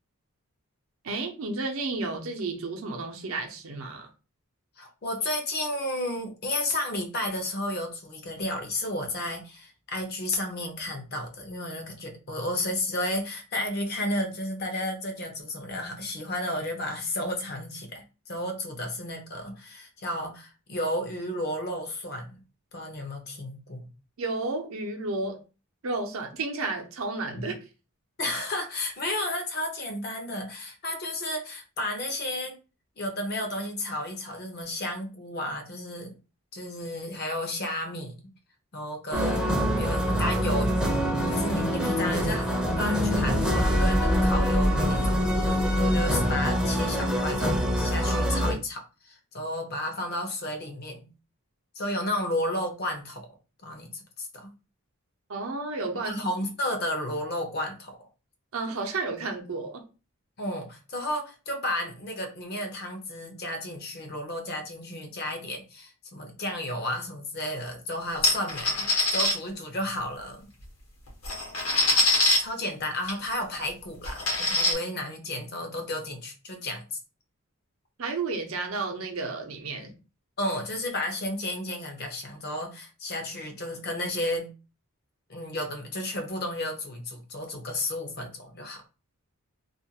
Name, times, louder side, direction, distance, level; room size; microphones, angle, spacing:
voice 1, 1.0-4.1 24.2-25.4 25.8-27.5 55.3-56.3 58.5-59.8 78.0-79.9, right 3 dB, 70° right, 0.6 m, -32 dB
voice 2, 4.8-22.4 22.7-23.9 27.4-27.5 28.2-32.6 33.0-36.1 36.5-38.3 38.7-41.0 41.3-42.5 42.8-51.1 51.8-53.3 53.6-54.5 56.0-58.0 60.4-70.5 72.4-76.9 80.4-84.5 85.3-88.8, left 1 dB, 45° left, 0.6 m, -32 dB
sound 1, 39.1-48.5, equal, 5° right, 0.5 m, -24 dB
sound 2, 68.2-69.3 70.6-70.7 71.1-72.4 73.1-73.2 73.5-73.6 74.0-74.7, left 1 dB, 70° left, 1.0 m, -23 dB
2.4 x 2.2 x 2.8 m
head